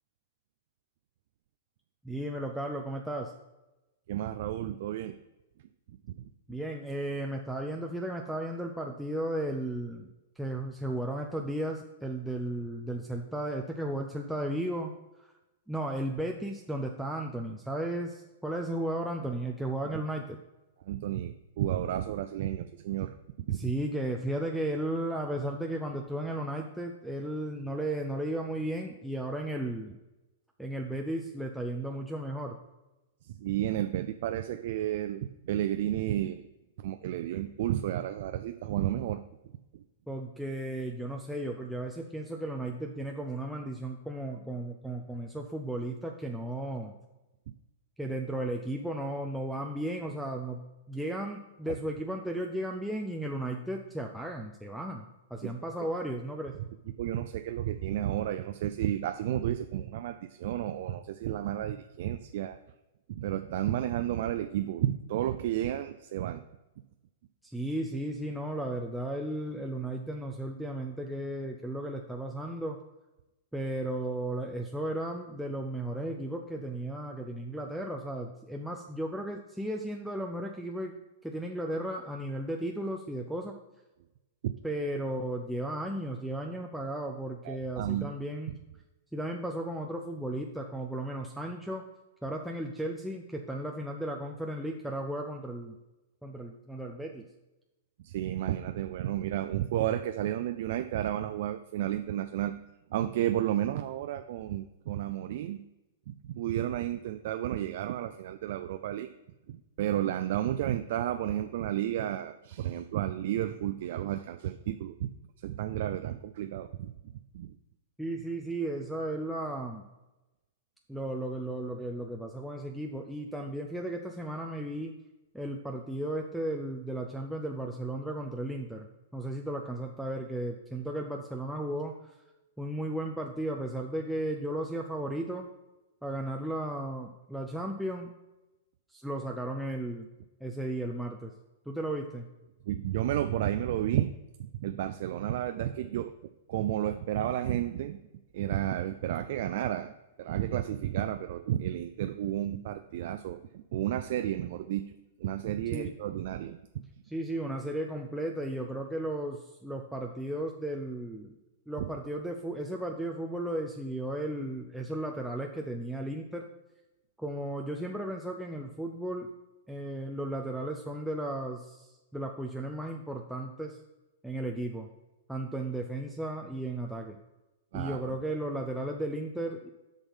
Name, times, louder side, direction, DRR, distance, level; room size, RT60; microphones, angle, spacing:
voice 1, 2.0-3.3 6.5-15.3 15.7-20.4 23.5-30.0 30.6-32.5 40.1-47.0 48.0-50.6 50.9-55.1 55.3-56.6 67.4-72.8 73.5-81.0 81.2-83.6 84.6-88.6 89.1-91.8 92.2-95.8 96.2-97.3 118.0-119.8 120.9-124.9 125.3-128.9 129.1-132.2 132.6-135.5 136.0-138.1 138.9-140.1 140.4-141.3 141.7-142.3 155.7-155.9 157.0-161.4 161.7-166.5 167.2-169.3 169.7-173.8 174.2-174.9 175.3-177.2 177.7-179.7, right 1 dB, ahead, 0 dB, 0.6 m, -35 dB
voice 2, 4.1-5.2 6.2-6.3 19.9-20.0 20.9-23.7 33.2-36.4 36.8-39.2 39.7-39.8 51.7-51.8 55.4-55.5 57.0-62.6 63.1-66.4 84.4-84.5 87.4-88.1 98.0-102.6 102.9-105.6 106.1-109.1 109.5-115.1 115.4-116.9 117.3-117.5 142.7-144.1 144.4-146.1 146.5-148.0 148.3-149.9 150.2-154.9 155.2-156.6 177.7-178.1, right 12 dB, 60° right, 9 dB, 0.4 m, -32 dB
7.1 x 5.4 x 5.5 m, 1.0 s
hypercardioid pair, 130°, 0 cm